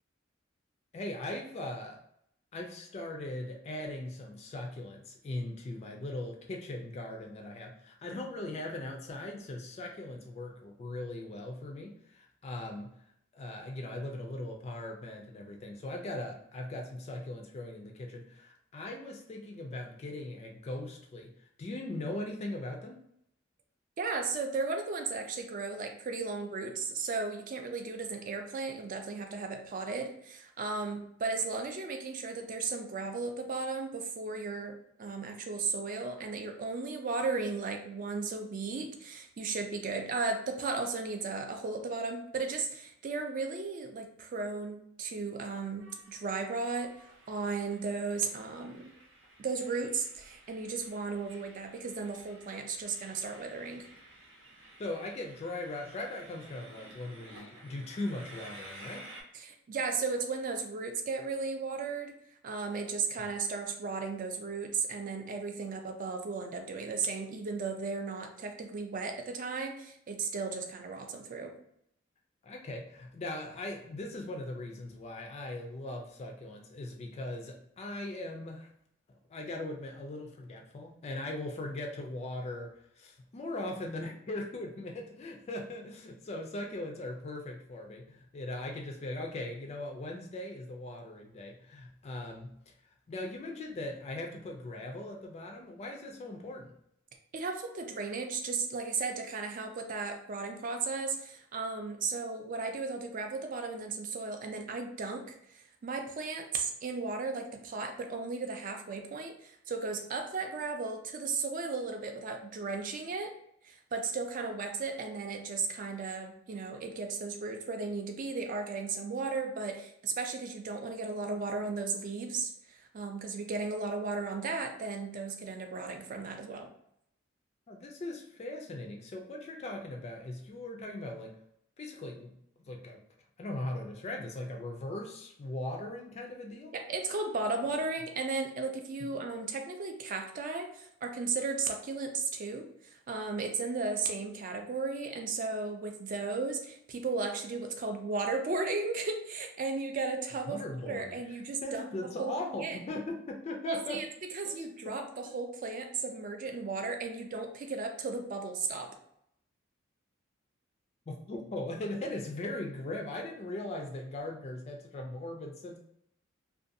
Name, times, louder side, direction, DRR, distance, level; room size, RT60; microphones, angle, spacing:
voice 1, 0.9-2.0 2.5-12.9 13.3-21.3 21.6-23.0 54.8-59.1 63.2-63.3 72.4-78.7 79.3-92.5 93.1-96.7 127.7-131.3 131.8-133.0 133.4-136.7 150.5-151.2 151.6-154.0 154.4-154.5 154.8-155.1 161.1-165.8, left 1 dB, 35° left, 2 dB, 0.3 m, -39 dB
voice 2, 24.0-46.9 47.3-48.9 49.4-53.9 59.3-62.1 62.4-71.6 97.3-113.3 113.6-126.7 136.7-150.6 150.9-151.9 152.2-152.8 153.7-154.1 154.3-158.9, right 4 dB, 45° right, 4 dB, 0.4 m, -35 dB
Train, 45.8-59.2, right 1 dB, 85° right, 0.8 m, -53 dB
2.5 x 2.2 x 2.5 m, 0.73 s
head